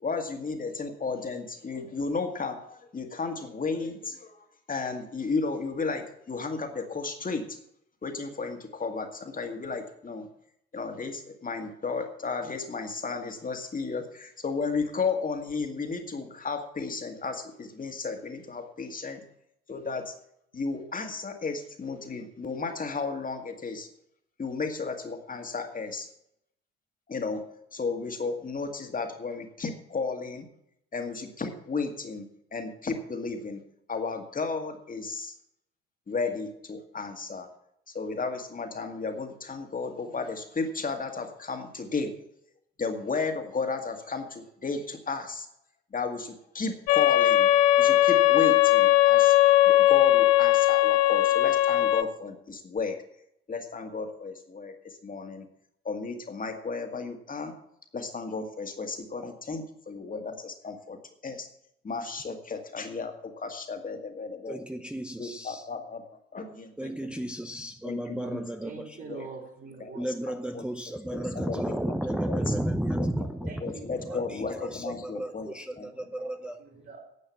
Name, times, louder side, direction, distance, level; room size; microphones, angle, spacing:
voice 1, 0.0-7.6 8.0-10.3 10.7-19.2 19.7-20.1 20.5-23.9 24.4-26.1 27.1-27.4 27.7-30.5 30.9-32.2 32.5-33.6 33.9-35.4 36.1-37.5 37.9-42.1 42.8-45.5 45.9-47.5 47.8-53.0 53.5-55.5 55.8-57.5 57.9-61.5 61.8-64.6 65.2-66.0 66.3-67.3 67.8-68.4 69.1-69.3 69.8-69.9 70.3-70.6 71.1-71.7 72.1-72.5 73.0-73.1 73.4-75.5 75.8-75.9, left 4 dB, 30° left, 2.1 m, -33 dB
sound 1, 46.9-52.0, left 15 dB, 60° left, 0.7 m, -19 dB
voice 2, 64.5-65.7 66.8-69.1 69.9-73.6 74.0-76.6, right 1 dB, 5° right, 0.7 m, -33 dB
voice 3, 68.2-70.1 73.5-75.1 75.5-77.0, right 4 dB, 45° right, 3.8 m, -46 dB
9.8 x 8.6 x 7.2 m
figure-of-eight pair, 50°, 30 cm